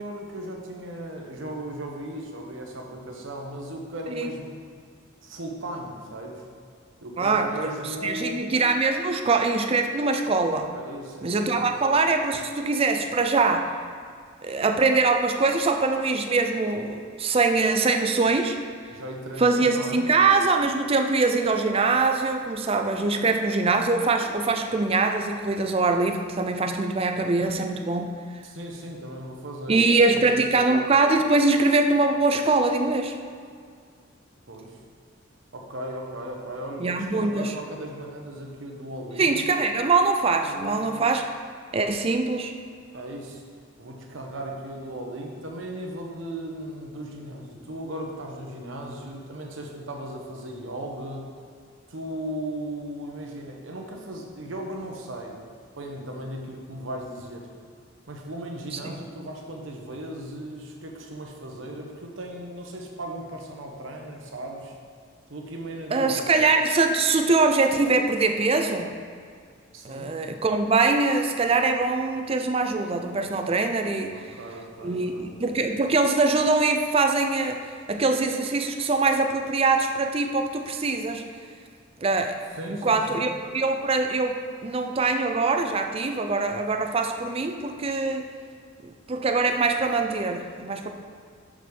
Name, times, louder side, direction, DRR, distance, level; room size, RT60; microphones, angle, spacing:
voice 1, 0.0-4.6 5.2-6.4 7.0-8.5 10.7-11.7 18.9-20.0 28.4-30.7 34.5-34.8 35.5-39.4 40.4-41.0 42.9-43.4 43.8-51.3 51.9-55.4 55.8-57.5 58.1-64.7 65.3-66.3 69.7-70.1 74.1-75.3 82.6-83.2 90.8-90.9, right 1 dB, 85° right, 1 dB, 1.0 m, -37 dB
voice 2, 7.2-10.7 11.2-13.7 14.4-18.6 19.4-28.2 29.7-33.2 36.8-37.5 39.2-41.2 41.7-42.5 58.8-59.0 65.9-68.9 69.8-74.2 74.8-77.6 77.9-81.2 82.0-82.4 82.7-88.3 88.8-90.9, right 3 dB, 30° right, 5 dB, 0.4 m, -23 dB
6.1 x 5.0 x 5.4 m, 2.1 s
head